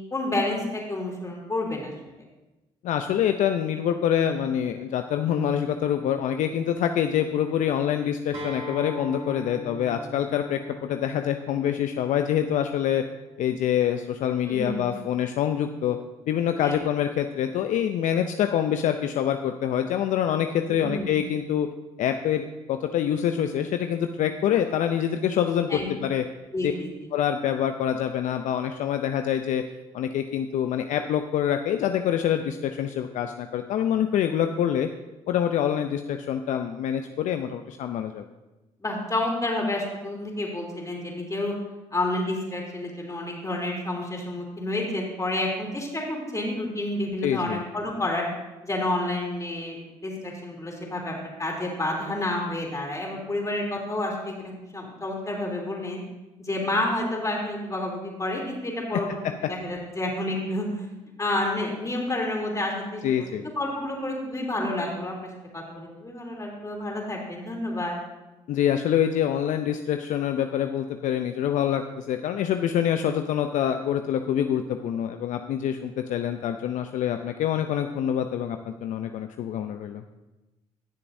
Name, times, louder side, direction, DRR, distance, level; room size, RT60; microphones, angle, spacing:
voice 1, 0.1-1.9 14.5-14.8 16.6-16.8 20.7-21.2 25.7-25.8 26.5-26.9 38.8-41.5 41.9-48.2 48.6-51.1 51.4-56.0 56.4-59.2 59.5-60.9 61.2-63.0 63.4-67.9, left 1 dB, 25° left, -1 dB, 3.0 m, -29 dB
voice 2, 2.8-13.0 13.4-16.0 16.3-21.7 22.0-26.2 26.6-26.7 27.1-29.6 29.9-34.9 35.3-38.2 47.2-47.6 58.9-59.0 63.0-63.4 68.5-80.0, left 9 dB, 65° left, 7 dB, 0.5 m, -26 dB
Acoustic guitar, 8.3-13.5, equal, 45° right, 2.5 m, -41 dB
16.0 x 6.8 x 2.6 m, 1.1 s
hypercardioid pair, 55°, 14 cm